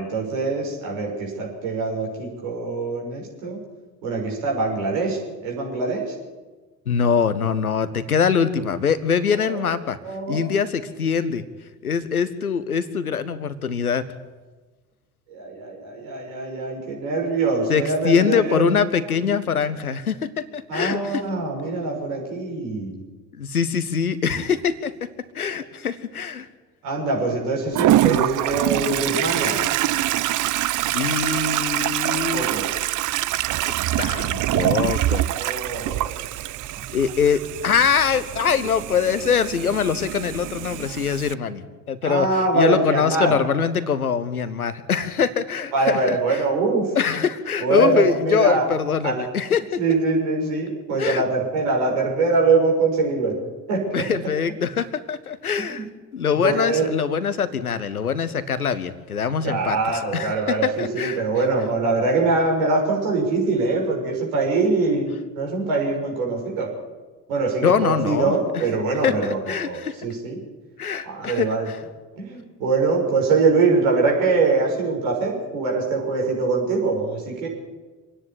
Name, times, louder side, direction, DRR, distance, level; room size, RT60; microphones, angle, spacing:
voice 1, 0.0-3.6 4.0-6.1 9.4-9.6 10.0-10.5 15.3-18.7 20.7-23.0 26.8-29.6 32.1-32.7 35.3-36.3 36.7-36.8 42.0-43.3 45.7-46.9 47.6-48.7 49.0-49.2 49.8-54.0 55.7-55.9 56.3-56.9 59.4-66.7 67.3-70.4 71.0-71.7 72.2-77.5, right 3 dB, 70° right, -1 dB, 6.5 m, -23 dB
voice 2, 6.9-10.0 10.3-11.4 11.8-14.0 17.7-21.2 23.4-24.9 25.3-26.5 30.9-32.5 33.7-35.3 36.9-42.3 42.5-46.4 47.0-49.7 51.0-51.2 53.9-59.8 60.1-61.2 67.6-68.6 69.0-69.9 70.8-71.8, left 6 dB, 90° left, 14 dB, 1.0 m, -23 dB
Toilet flush, 27.7-41.3, right 14 dB, 45° right, 0.7 m, -24 dB
26.0 x 10.0 x 9.9 m, 1.3 s
figure-of-eight pair, 55°, 43 cm